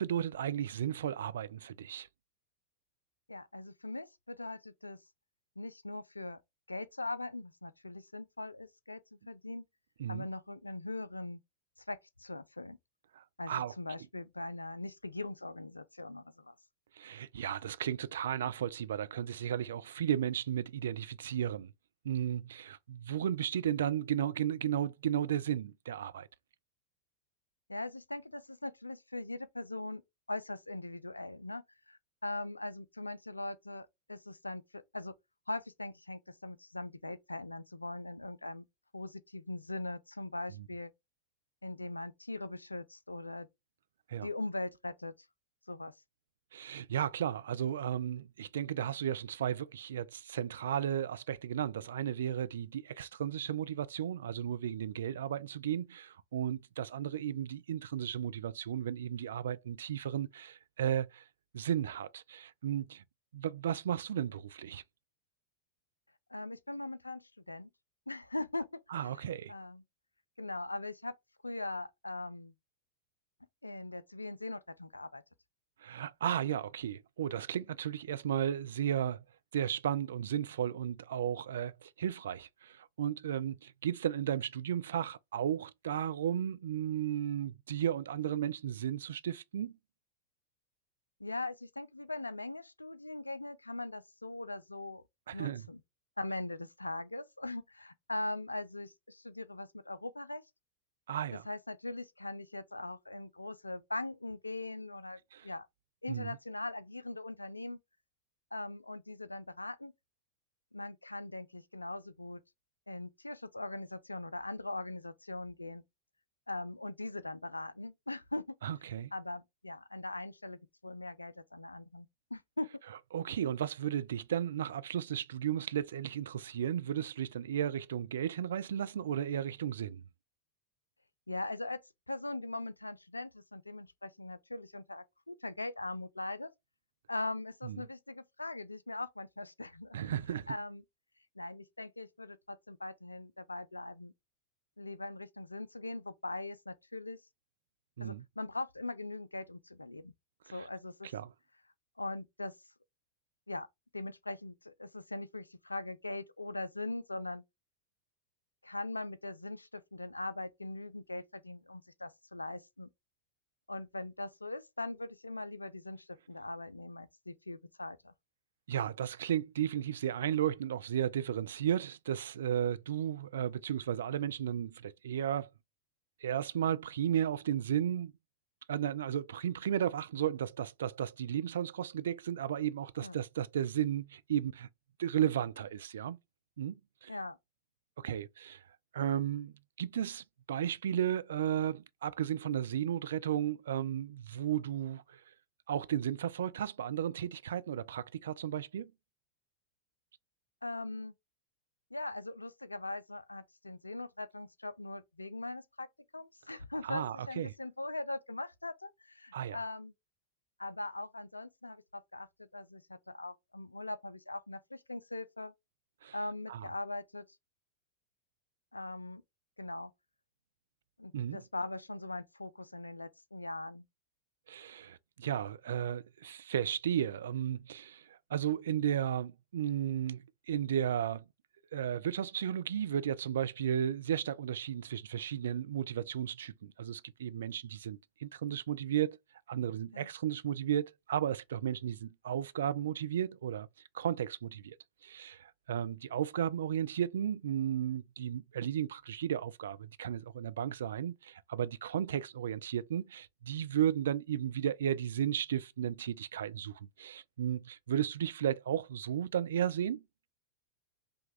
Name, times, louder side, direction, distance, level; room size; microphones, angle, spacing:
voice 1, 0.0-2.1 10.0-10.3 13.2-13.7 17.0-21.7 22.0-26.3 44.1-44.3 46.5-61.2 61.5-63.0 63.3-64.8 68.9-69.5 75.8-79.2 79.5-89.7 95.3-95.6 101.1-101.4 105.3-105.5 106.1-106.4 118.6-119.1 123.1-130.0 137.6-137.8 139.9-140.5 148.0-148.2 151.1-151.3 168.7-175.5 176.2-178.1 178.7-184.7 185.0-186.2 186.6-186.8 187.0-187.1 188.0-188.6 188.9-195.2 195.7-198.9 206.8-207.5 209.3-209.6 216.0-216.1 216.5-216.6 221.1-221.4 224.5-231.2 231.7-239.2 239.5-243.7 243.9-244.8 245.0-260.0, right 10 dB, 65° right, 0.3 m, -34 dB
voice 2, 3.3-5.0 5.6-6.4 6.7-9.6 10.1-11.4 11.9-12.8 13.4-16.5 27.7-30.0 30.3-35.1 35.5-38.7 38.9-40.9 41.6-43.5 44.2-45.1 45.7-45.9 66.3-67.7 68.1-69.8 70.4-71.1 71.4-72.5 73.6-75.2 91.2-95.0 95.3-95.8 96.2-100.4 101.3-105.7 106.0-107.8 108.5-109.9 110.7-112.4 112.9-115.8 116.5-118.6 119.1-122.7 131.3-131.8 132.1-136.5 137.1-140.0 140.5-140.8 141.4-144.1 144.8-147.2 148.0-150.1 150.5-151.1 152.0-152.6 153.5-153.7 153.9-157.4 158.6-162.9 163.7-168.1 183.0-183.2 187.1-187.4 200.6-201.1 201.9-205.9 206.1-209.9 210.6-215.5 216.1-217.3 218.7-219.2 219.6-219.9 221.0-223.8 239.9-240.1, left 2 dB, 80° left, 0.3 m, -41 dB
5.3 x 2.2 x 3.2 m
figure-of-eight pair, 90°, 0 cm